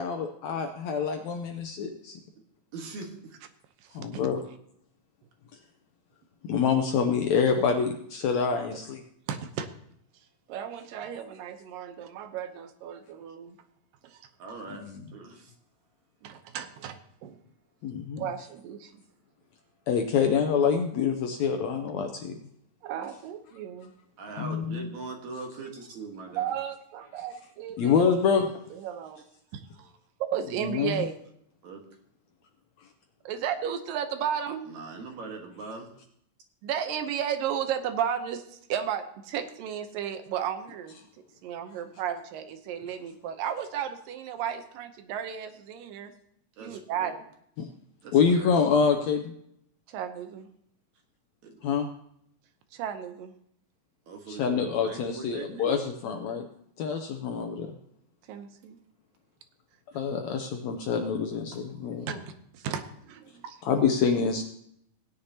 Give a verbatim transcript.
I, was, I had like one minute six. Oh, bro. My mama told me everybody shut up, I ain't sleep. But I want y'all to have a nice morning though. My brother done started the room. Alright. Mm-hmm. Wash your dishes. Hey, Kate, I ain't gonna lie, you beautiful as hell though. I ain't gonna lie to you. Ah, uh, thank you. I, I was just going through her pictures too, my guy. Uh, you was, bro? Hello. Who was N B A? Is that dude still at the bottom? Nah, ain't nobody at the bottom. That N B A dude who's at the bottom just text me and say, well, on her, text me on her private chat and said, let me fuck. I wish I would have seen that while his crunchy dirty ass was in here. That's he got it. Where you from, uh, Katie? Chattanooga. Huh? Chattanooga. Chattanooga, oh, Tennessee. Well, Usher from, right? Usher from over there. Tennessee. Uh, Usher from Chattanooga, Tennessee. Yeah. I'll be singing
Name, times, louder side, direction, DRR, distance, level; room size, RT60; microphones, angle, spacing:
voice 1, 0.0-2.2 3.9-4.4 6.4-9.0 14.8-15.0 17.8-18.2 19.9-22.3 24.4-24.9 27.8-28.5 30.6-31.0 47.6-47.7 48.1-49.3 51.6-51.9 54.3-56.4 56.8-57.7 59.9-62.1 63.6-64.4, left 6 dB, 75° left, 5 dB, 1.7 m, -26 dB
voice 2, 2.7-3.3 14.4-14.8 15.1-15.5 24.2-26.4 31.6-31.8 34.7-35.9 46.6-47.1 48.0-48.7 51.4-51.6 54.1-55.7 61.5-62.2, right 3 dB, 60° right, 2 dB, 2.6 m, -41 dB
voice 3, 3.8-4.3 8.7-8.8 9.3-9.7 10.5-13.6 14.0-14.2 16.2-17.4 18.2-19.0 22.8-23.9 26.4-28.1 28.7-29.2 29.5-29.9 30.2-31.2 33.3-34.7 36.6-41.0 41.4-46.1 46.6-47.2 49.9-50.5 52.7-53.3 58.3-58.8 62.6-63.6, right 9 dB, 80° right, 8 dB, 2.6 m, -34 dB
17.5 x 9.8 x 2.8 m, 0.70 s
omnidirectional pair, 3.9 m